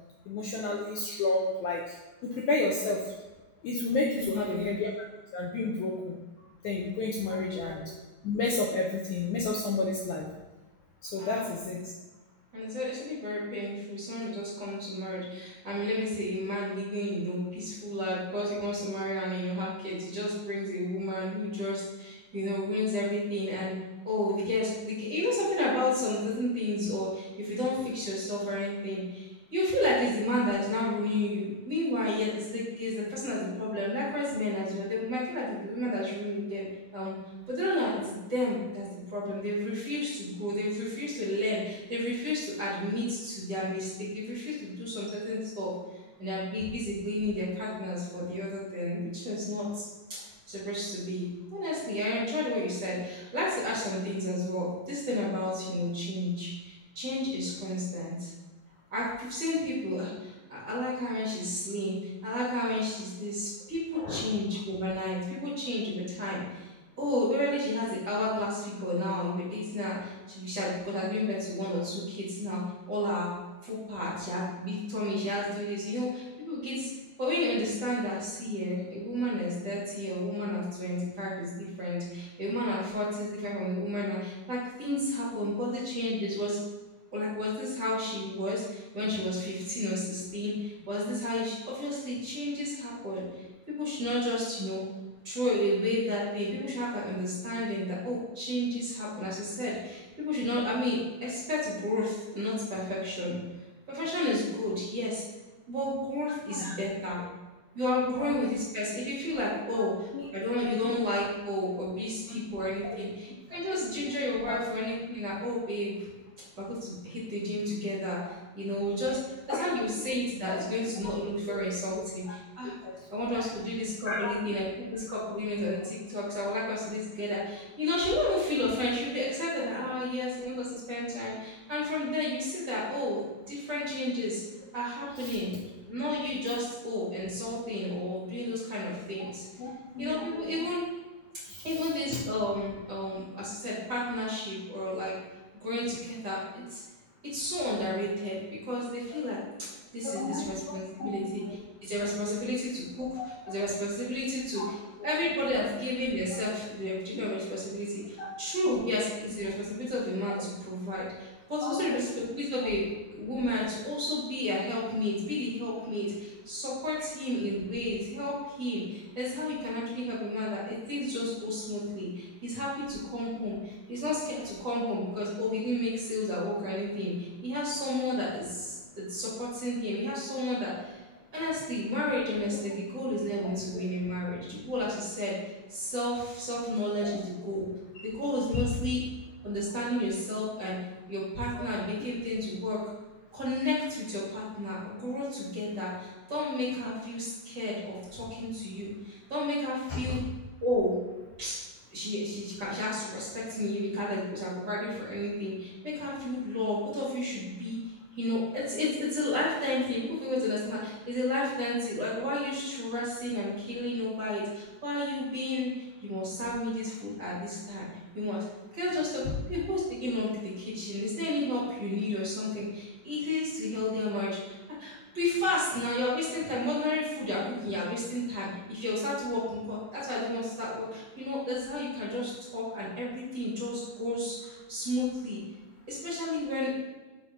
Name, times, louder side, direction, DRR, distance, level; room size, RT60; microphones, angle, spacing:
voice 1, 0.3-2.0 2.5-3.0 3.6-5.1 5.3-6.2 6.6-7.8 8.2-10.3 11.0-11.8 64.0-64.3 106.5-106.8 108.0-108.4 110.1-110.3 110.6-110.9 112.3-112.4 112.8-113.0 113.7-113.8 114.5-114.6 118.2-118.3 119.0-119.2 119.5-119.9 120.5-120.6 121.5-121.6 122.3-122.4 122.8-123.0 123.4-123.5 124.1-124.3 125.3-125.4 135.3-135.4 139.2-139.3 139.6-140.4 141.5-142.2 149.1-149.2 150.0-151.1 152.0-152.4 153.2-153.6 154.6-154.7 155.5-155.6 156.3-156.4 157.1-157.2 158.2-158.3 161.6-162.0 183.4-183.5 187.0-187.2 188.0-188.1 188.5-188.7 199.9-200.2, left 3 dB, 75° left, -1 dB, 1.8 m, -32 dB
voice 2, 4.2-4.7 7.3-7.4 7.6-7.9 11.2-11.4 12.5-23.7 24.0-36.6 36.9-37.1 37.5-45.7 46.2-50.2 50.5-58.3 58.9-66.7 67.0-72.6 72.9-73.3 73.6-76.9 77.2-86.6 87.1-94.8 95.2-103.4 103.9-105.2 105.7-107.2 107.7-115.9 116.6-119.2 119.5-122.7 123.1-134.4 134.7-135.5 135.9-139.4 140.0-140.8 141.6-145.2 145.6-146.8 147.2-151.4 151.8-162.9 163.1-181.0 181.3-187.7 188.0-189.1 189.4-190.8 191.1-192.8 193.3-200.2 200.6-201.0 201.4-201.6 201.9-217.9 218.1-218.4 218.7-219.2 219.5-235.4 235.9-236.7, left 1 dB, 35° right, -8 dB, 2.5 m, -32 dB
6.0 x 4.2 x 5.4 m, 1.2 s
omnidirectional pair, 4.1 m